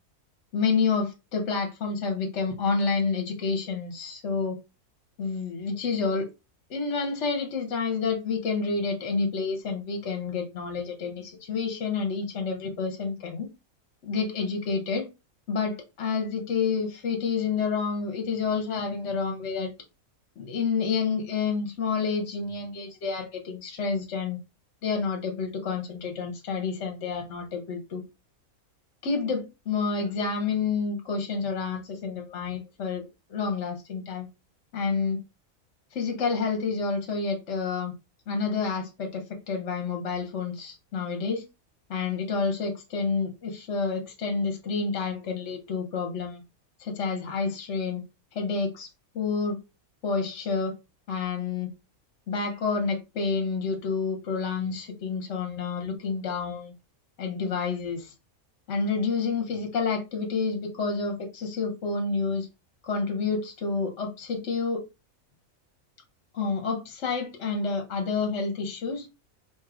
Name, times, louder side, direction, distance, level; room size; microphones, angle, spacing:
voice 1, 0.5-4.6 5.2-6.3 6.7-13.5 14.0-15.1 15.5-19.7 20.4-24.4 24.8-28.0 29.0-33.0 33.3-34.3 34.7-35.2 35.9-37.9 38.3-41.4 41.9-46.4 46.8-48.0 48.3-48.9 49.1-49.6 50.0-50.7 51.1-51.7 52.3-56.7 57.2-58.1 58.7-62.5 62.8-64.8 66.3-69.1, left 5 dB, 60° left, 1.0 m, -29 dB
4.4 x 3.0 x 2.4 m
omnidirectional pair, 1.5 m